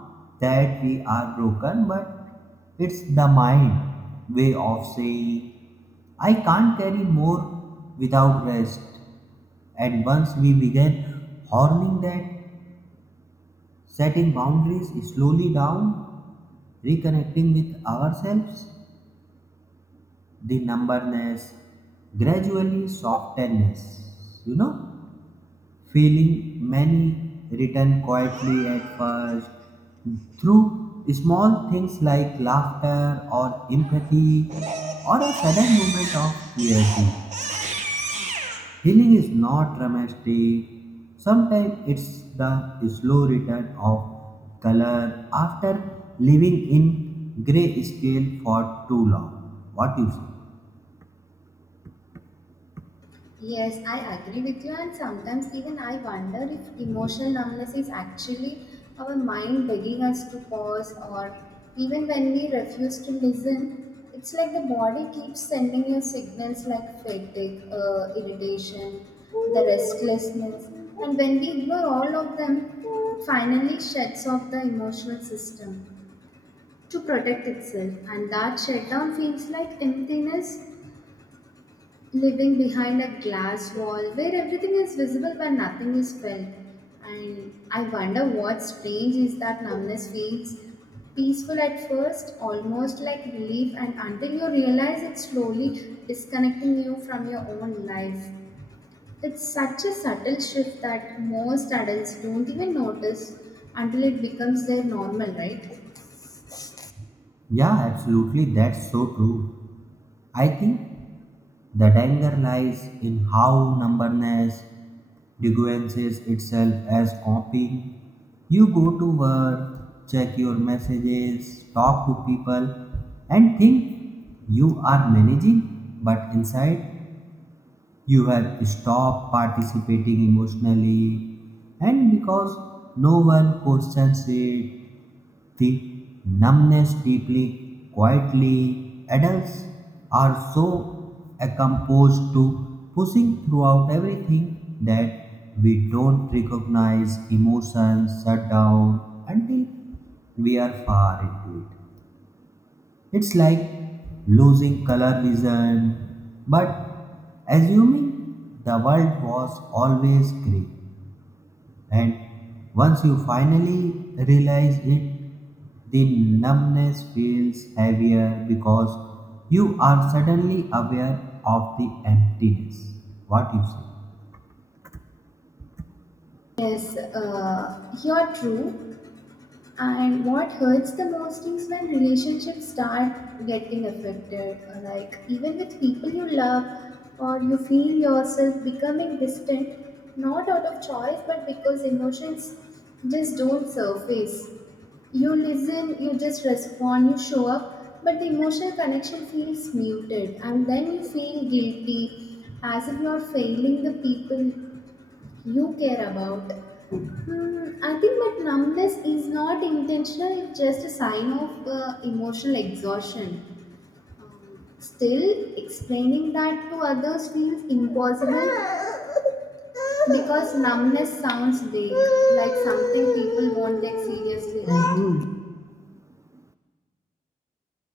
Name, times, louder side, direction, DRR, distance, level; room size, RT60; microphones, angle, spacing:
voice 1, 0.4-2.1 2.8-3.8 4.3-5.5 6.2-7.5 8.0-8.8 9.8-11.1 11.5-12.3 14.0-16.0 16.8-18.6 20.4-21.5 22.1-24.8 25.9-27.3 27.5-29.5 30.0-30.7 31.1-34.5 35.0-37.2 38.8-40.7 41.3-44.1 44.6-47.0 47.4-49.3 49.8-50.2 107.5-109.5 110.3-110.8 111.7-114.6 115.4-117.8 118.5-119.7 120.1-123.0 123.3-123.9 124.5-125.7 126.0-126.8 128.1-131.2 131.8-132.6 133.0-134.7 135.6-135.8 136.2-137.6 137.9-138.8 139.1-139.6 140.1-140.9 141.4-142.7 143.0-144.5 144.8-145.1 145.6-149.0 149.3-149.7 150.4-151.6 153.1-153.7 154.3-156.1 156.5-156.9 157.5-158.1 158.7-160.7 161.9-162.2 162.7-165.1 165.9-169.0 169.5-172.9 173.3-173.7, right 2 dB, 20° right, 9 dB, 0.4 m, -20 dB
Crying sobbing, 28.2-29.1 33.8-34.1 34.5-38.6, right 3 dB, 55° right, 1.1 m, -30 dB
voice 2, 53.4-61.4 61.8-63.7 64.1-69.0 69.3-75.8 76.9-80.6 82.1-86.5 87.0-90.5 91.2-98.2 99.2-103.3 103.7-106.0 106.5-106.9 176.6-178.8 179.6-189.8 190.2-192.7 193.0-194.5 195.1-197.7 198.0-202.1 202.6-204.6 205.4-213.4 214.2-219.4 219.7-225.2, left 2 dB, 25° left, 8 dB, 0.8 m, -25 dB
17.0 x 10.0 x 3.2 m, 1.5 s
cardioid pair, 50°, 15 cm